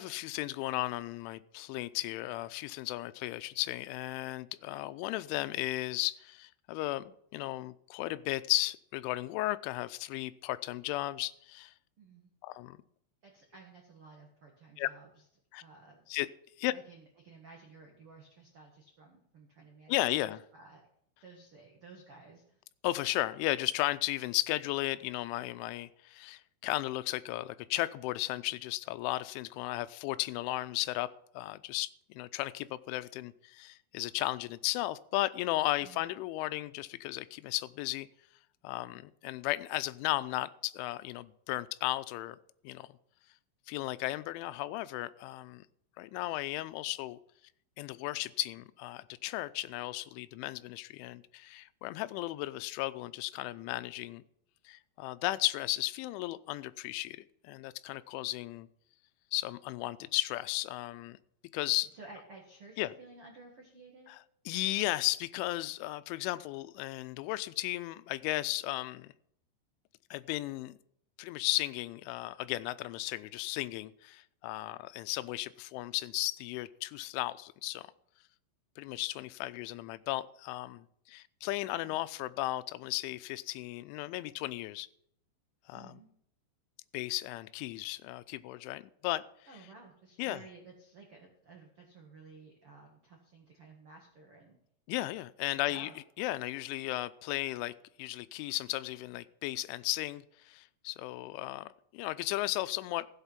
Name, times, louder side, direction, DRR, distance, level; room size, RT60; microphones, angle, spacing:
voice 1, 0.0-11.7 12.4-12.8 14.8-14.9 15.5-15.6 16.1-16.3 16.6-16.7 19.9-20.4 22.8-38.1 38.6-42.4 42.6-42.9 43.7-45.7 46.0-47.2 47.8-54.2 54.7-58.7 59.3-61.2 61.5-61.9 62.8-62.9 64.1-64.2 64.5-69.1 70.1-70.8 71.2-77.9 78.8-84.9 85.7-85.9 86.9-89.2 90.2-90.4 94.9-95.9 96.2-103.1, left 18 dB, 85° left, 13 dB, 3.0 m, -35 dB
voice 2, 12.0-12.3 13.2-15.1 15.6-16.0 16.7-20.8 21.2-22.6 35.8-36.1 61.9-64.1 81.6-82.0 85.7-86.1 89.5-94.6 95.5-95.9, right 3 dB, 85° right, 0 dB, 1.2 m, -54 dB
15.0 x 8.1 x 5.8 m, 0.70 s
omnidirectional pair, 5.5 m